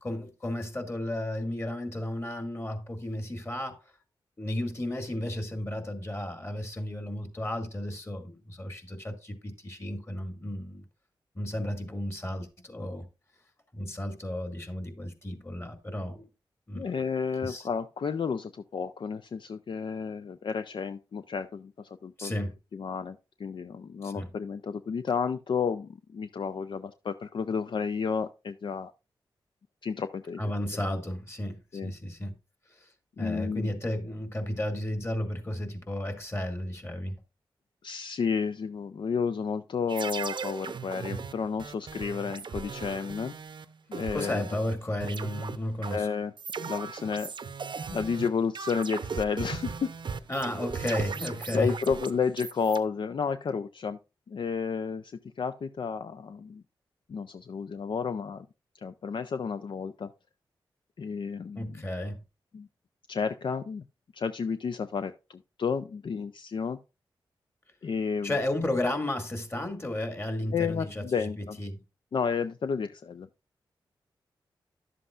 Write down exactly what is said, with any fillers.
Com com'è stato il il miglioramento da un anno a pochi mesi fa, negli ultimi mesi invece è sembrata già avesse un livello molto alto e adesso, non so, è uscito ChatGPT cinque, non mhmm, non sembra tipo un salto un salto diciamo di quel tipo là, però, mhmm, Ehm, chiss allora quello l'ho usato poco, nel senso che è recen mo cioè è passato un po' di Sì. settimane, quindi non non ho Sì. sperimentato più di tanto, mi trovavo già abbas per per quello che devo fare io è già fin troppo intelligente secondo me. Avanzato, sì, sì, Sì. sì, sì. Ehm, quindi Mhmm a te, mhmm, capita di utilizzarlo per cose tipo Excel dicevi? Sì, sì, boh, io uso molto Power Query, però non so scrivere in codice M, Cos'è ehm Power Query? Non non conosco. è la versione la digievoluzione di Excel. Ah, okay, Lei okay. proprio legge cose. No, è caruccia. Ehm, se ti capita, mhmm, non so se lo usi a lavoro, ma cioè per me è stata una svolta. Ehm, Okay. mhmm, cerca ChatGPT sa fare tutto benissimo, Cioè è ehm un programma a sé stante o è è È all'interno di una dentro. ChatGPT? No, è all'interno di Excel.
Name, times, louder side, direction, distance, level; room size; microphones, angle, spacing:
voice 1, 0.0-3.9 4.4-10.8 11.3-13.1 13.7-16.3 16.7-17.0 17.4-17.7 22.2-22.5 24.0-24.3 30.4-32.3 32.7-32.9 33.2-37.2 44.1-46.1 50.3-51.7 61.5-62.2 68.2-71.8, left 1 dB, 30° left, 2.2 m, -33 dB
voice 2, 16.8-22.3 22.7-28.9 29.8-30.6 31.7-31.9 33.2-33.7 37.8-43.3 43.9-44.5 45.9-46.3 46.6-47.3 47.9-49.9 51.5-54.0 54.3-56.6 57.1-58.5 58.8-60.1 61.0-61.7 62.5-62.7 63.1-63.8 64.1-66.8 67.8-68.3 70.5-71.6 72.1-73.3, left 6 dB, 60° left, 0.5 m, -31 dB
sound 1, 39.9-44.7 45.0-52.8, right 5 dB, 60° right, 0.7 m, -38 dB
11.0 x 7.6 x 2.5 m
cardioid pair, 55°, 9 cm